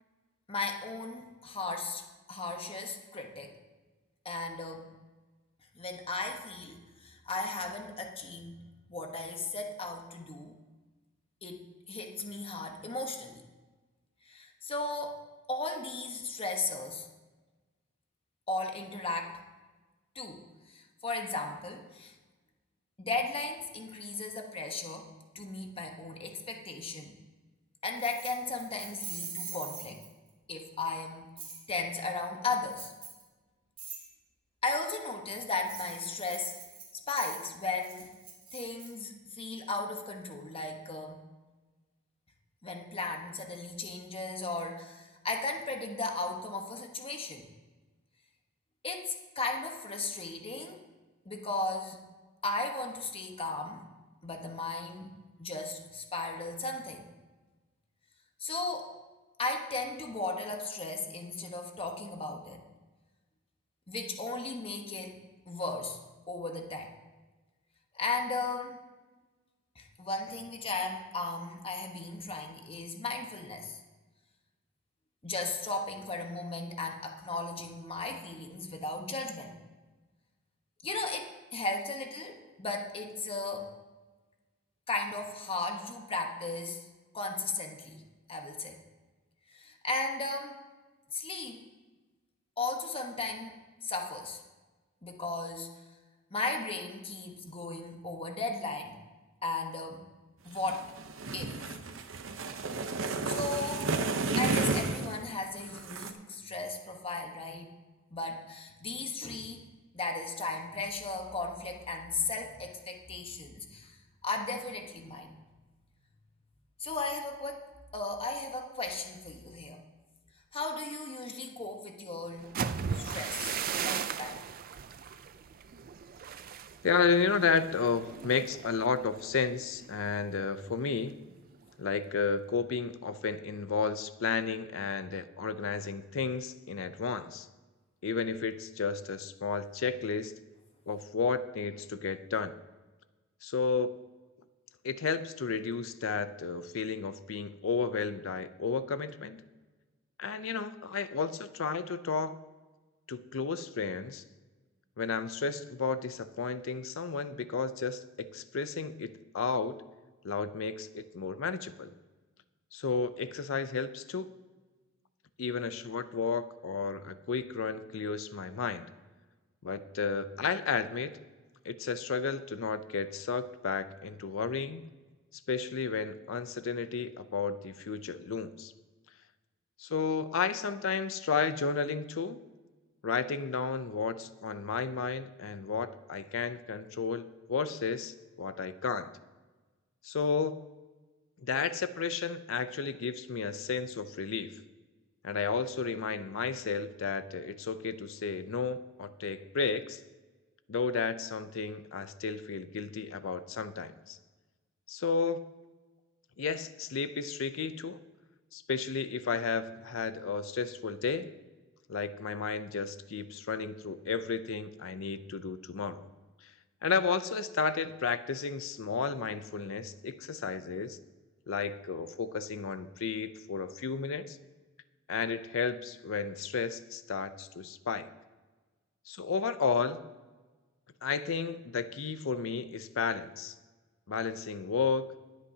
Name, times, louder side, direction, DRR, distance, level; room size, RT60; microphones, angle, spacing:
voice 1, 0.5-2.0 2.3-3.5 4.2-4.9 5.7-8.6 8.9-10.5 11.4-13.4 14.2-15.2 15.5-17.1 18.5-19.4 20.1-20.4 20.7-22.1 23.0-27.2 27.8-30.0 30.5-31.3 31.7-32.9 34.6-36.5 37.1-38.1 38.5-41.2 42.6-47.5 48.8-50.8 51.2-52.0 52.4-53.8 54.2-57.1 58.4-58.9 59.4-62.6 63.9-65.2 65.5-66.0 66.3-66.9 67.9-68.8 69.7-73.8 75.2-79.6 80.8-83.7 84.9-86.8 87.1-88.0 88.3-88.8 89.5-90.6 91.1-91.6 92.6-94.4 95.0-95.7 96.3-99.0 99.4-100.1 100.4-100.9 101.3-101.6 103.2-103.9 104.3-107.7 108.1-109.7 109.9-113.9 114.2-115.3 116.8-117.6 117.9-119.8 120.5-122.5 122.9-124.4, left 3 dB, 30° left, 3 dB, 1.2 m, -36 dB
Keys jangling, 28.0-30.3 31.4-31.6 32.7-33.2 33.8-34.0 35.5-38.9, right 5 dB, 30° right, 3.3 m, -43 dB
sound 1, 100.7-105.2 105.7-106.1, right 3 dB, 75° right, 0.8 m, -32 dB
sound 2, 122.4-130.2 130.6-130.9 131.3-131.7, right 7 dB, 45° right, 0.4 m, -38 dB
voice 2, 126.8-131.2 131.8-137.5 138.0-140.3 140.9-142.5 143.4-143.9 144.8-149.4 150.2-152.4 153.1-154.2 155.0-159.8 160.2-161.9 162.7-164.3 165.4-168.9 169.6-171.2 171.7-174.9 175.5-178.7 179.8-182.4 183.0-189.1 190.0-190.6 191.4-194.5 195.2-200.0 200.7-204.2 204.9-205.4 206.4-208.0 208.5-211.3 211.9-216.1 216.8-221.0 221.5-224.4 225.1-228.1 229.1-230.0 231.0-233.5 234.1-235.1, left 5 dB, 85° left, 14 dB, 0.5 m, -32 dB
20.0 x 8.1 x 2.8 m, 1.2 s
head